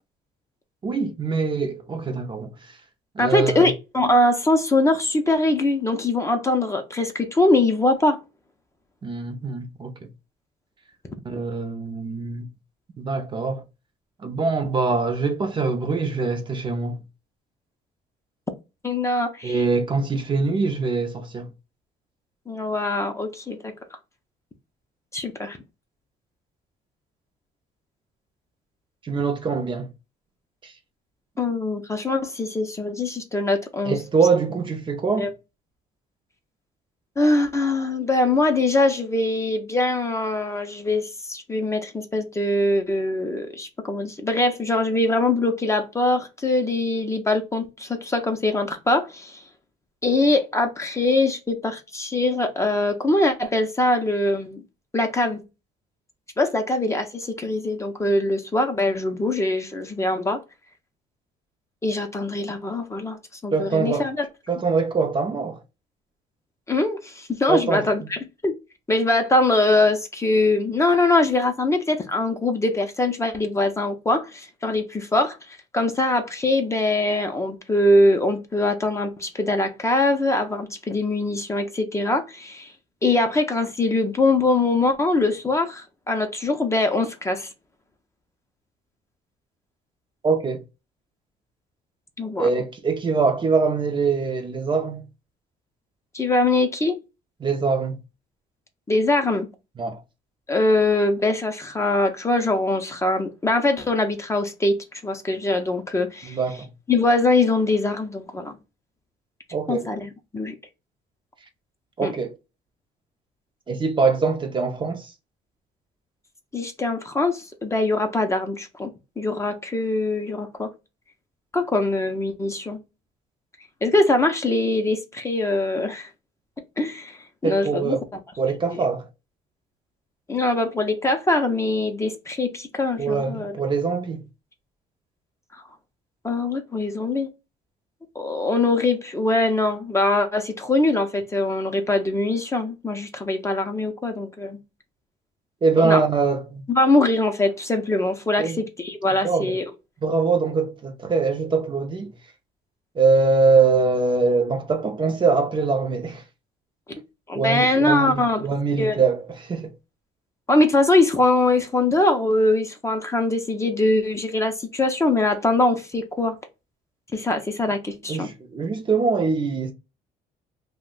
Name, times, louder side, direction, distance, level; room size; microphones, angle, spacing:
voice 1, 0.8-2.5 3.2-3.7 9.0-9.9 11.2-12.5 13.0-13.6 14.2-17.0 19.4-21.5 29.0-29.9 30.6-30.7 33.8-35.3 63.5-64.1 64.5-65.6 67.5-68.1 90.2-90.6 92.4-95.0 97.4-98.0 99.8-100.0 106.2-106.7 109.5-109.9 112.0-112.4 113.7-115.1 127.4-128.0 128.4-129.1 133.0-134.2 145.6-146.7 148.4-148.6 149.2-149.5 150.0-152.1 153.0-156.2 157.3-159.7 168.1-169.7, right 4 dB, 30° right, 0.5 m, -23 dB
voice 2, 3.2-8.2 18.8-19.6 22.5-23.7 25.1-25.6 31.4-34.0 35.2-35.3 37.2-49.4 50.0-54.6 54.9-55.4 56.4-60.4 61.8-63.2 63.4-64.3 66.7-68.5 68.9-75.4 75.7-82.7 83.0-87.5 92.2-92.5 96.1-97.0 98.9-99.5 100.5-106.4 106.9-108.6 109.7-110.5 112.0-112.1 116.5-118.9 119.2-120.7 121.5-122.8 123.8-126.1 126.8-127.2 127.4-128.0 130.3-133.5 136.2-137.3 138.2-144.6 145.8-146.0 146.7-149.6 156.9-157.0 157.3-158.4 158.8-159.0 160.5-166.4 167.1-168.3, left 2 dB, 15° left, 0.5 m, -22 dB
2.5 x 2.1 x 3.7 m
cardioid pair, 110°, 17 cm